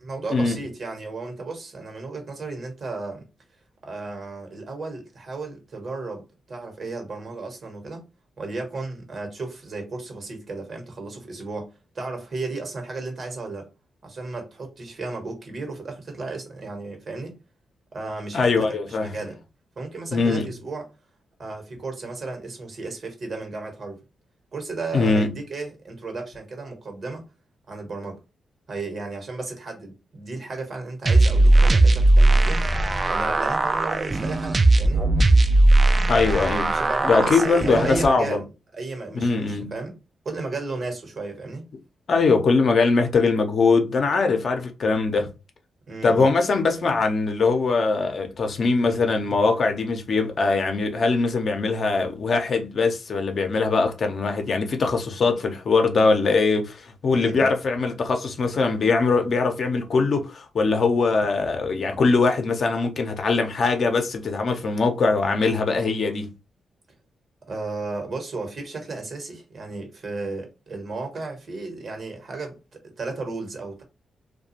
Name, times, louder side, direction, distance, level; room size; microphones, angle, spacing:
voice 1, 0.0-3.2 3.8-8.0 8.4-13.7 14.0-17.4 17.9-19.4 19.8-20.9 21.4-24.0 24.5-27.2 27.7-28.2 28.7-32.6 33.1-35.0 36.7-38.4 38.7-40.0 40.2-41.6 45.9-46.3 57.1-57.5 67.5-73.8, right 3 dB, 60° right, 1.0 m, -34 dB
voice 2, 18.3-19.1 20.1-20.5 24.9-25.3 36.1-38.4 39.1-39.8 42.1-45.3 46.0-66.3, left 4 dB, 60° left, 0.6 m, -22 dB
sound 1, 31.1-38.1, right 2 dB, 40° right, 0.3 m, -18 dB
2.4 x 2.3 x 2.8 m
supercardioid pair, 50°, 0 cm